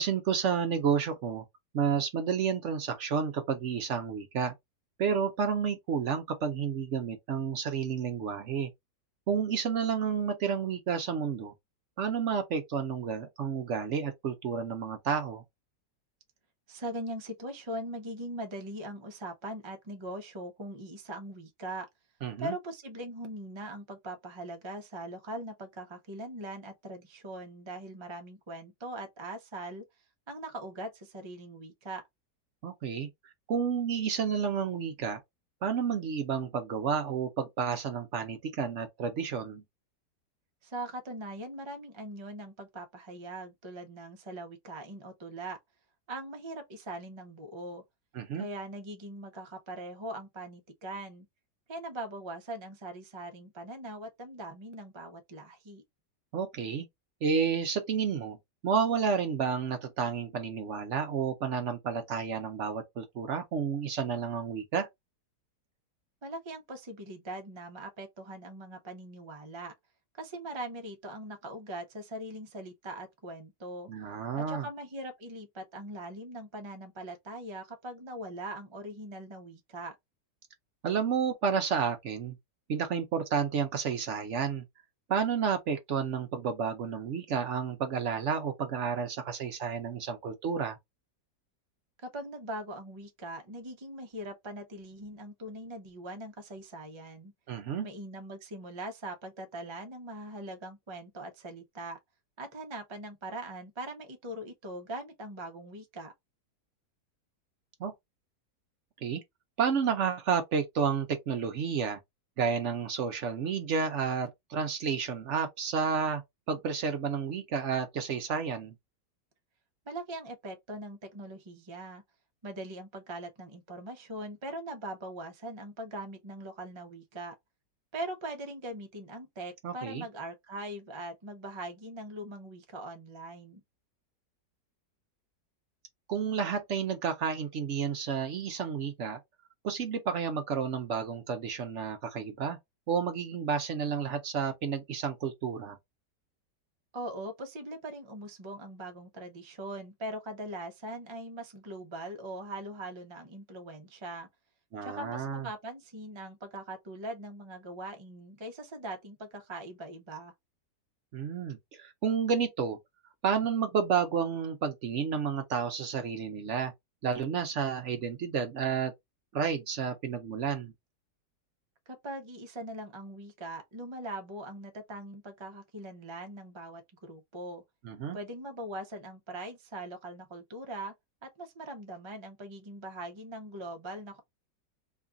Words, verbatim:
Pansin ko sa negosyo ko, mas madali ang transaksyon kapag iisa ang wika. Pero parang may kulang kapag hindi gamit ang sariling lengguwahe. Kung isa na lang ang matirang wika sa mundo, paano maapektuhan ng uga- ang ugali at kultura ng mga tao? Sa ganyang sitwasyon, magiging madali ang usapan at negosyo kung iisa ang wika. Mhm. Pero posibleng humina ang pagpapahalaga sa lokal na pagkakakilanlan at tradisyon dahil maraming kwento at asal ang nakaugat sa sariling wika. Okay. Kung iisa na lang ang wika, paano mag-iibang paggawa o pagpasa ng panitikan at tradisyon? Sa katunayan, maraming anyo ng pagpapahayag tulad ng salawikain o tula ang mahirap isalin ng buo. Mhm. Kaya nagiging magkakapareho ang panitikan. Kaya nababawasan ang sari-saring pananaw at damdamin ng bawat lahi. Okay. Eh, sa tingin mo, mawawala rin ba ang natatanging paniniwala o pananampalataya ng bawat kultura kung isa na lang ang wika? Malaki ang posibilidad na maapektuhan ang mga paniniwala kasi marami rito ang nakaugat sa sariling salita at kwento. At saka Ah, mahirap ilipat ang lalim ng pananampalataya kapag nawala ang orihinal na wika. alam mo, para sa akin, pinakaimportante ang kasaysayan. Paano naapektuhan ng pagbabago ng wika ang pag-alala o pag-aaral sa kasaysayan ng isang kultura? Kapag nagbago ang wika, nagiging mahirap panatilihin ang tunay na diwa ng kasaysayan. Mhm. Mainam magsimula sa pagtatala ng mahahalagang kwento at salita at hanapan ng paraan para maituro ito gamit ang bagong wika. Okay. Paano nakakaapekto ang teknolohiya gaya ng social media at translation apps sa pagpreserba ng wika at kasaysayan? Malaki ang epekto ng teknolohiya. Madali ang pagkalat ng impormasyon pero nababawasan ang paggamit ng lokal na wika. Pero pwede rin gamitin ang tech para Okay. mag-archive at magbahagi ng lumang wika online. Kung lahat ay nagkakaintindihan sa iisang wika, posible pa kaya magkaroon ng bagong tradisyon na kakaiba? O magiging base na lang lahat sa pinag-isang kultura? Oo, posible pa ring umusbong ang bagong tradisyon, pero kadalasan ay mas global o halo-halo na ang impluensya. Tsaka mas Ah, mapapansin ang pagkakatulad ng mga gawain kaysa sa dating pagkakaiba-iba. hmm. Kung ganito, paano magbabago ang pagtingin ng mga tao sa sarili nila, lalo na sa identidad at pride sa pinagmulan? Kapag iisa na lang ang wika, lumalabo ang natatanging pagkakakilanlan ng bawat grupo. Mhm. Pwedeng mabawasan ang pride sa lokal na kultura at mas maramdaman ang pagiging bahagi ng global na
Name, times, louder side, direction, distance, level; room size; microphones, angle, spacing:
voice 1, 0.0-1.4 1.7-4.5 5.0-8.7 9.3-11.5 12.0-15.4 22.2-22.6 32.6-35.2 35.6-39.6 48.1-48.5 56.3-56.9 57.2-58.4 58.6-64.9 73.9-74.7 80.8-82.4 82.7-84.6 85.1-90.8 97.5-97.9 107.8-107.9 109.0-109.2 109.6-112.0 112.4-116.2 116.5-118.7 129.6-130.0 136.1-139.2 139.6-142.6 142.9-145.8 154.7-155.4 161.1-162.8 163.2-166.7 167.0-168.9 169.3-170.7 177.8-178.2, right 6 dB, 65° right, 0.7 m, -31 dB
voice 2, 16.7-21.9 22.4-29.8 30.3-32.0 40.6-45.6 46.1-47.8 48.4-51.3 51.7-55.8 66.2-69.7 70.1-73.9 74.4-80.0 92.0-97.3 97.8-102.0 102.4-106.1 119.9-122.0 122.4-127.4 127.9-133.6 146.9-154.3 154.8-160.3 171.9-177.6 178.1-180.9 181.2-184.2, right 1 dB, 50° right, 0.3 m, -41 dB
3.2 x 2.4 x 3.8 m
omnidirectional pair, 1.8 m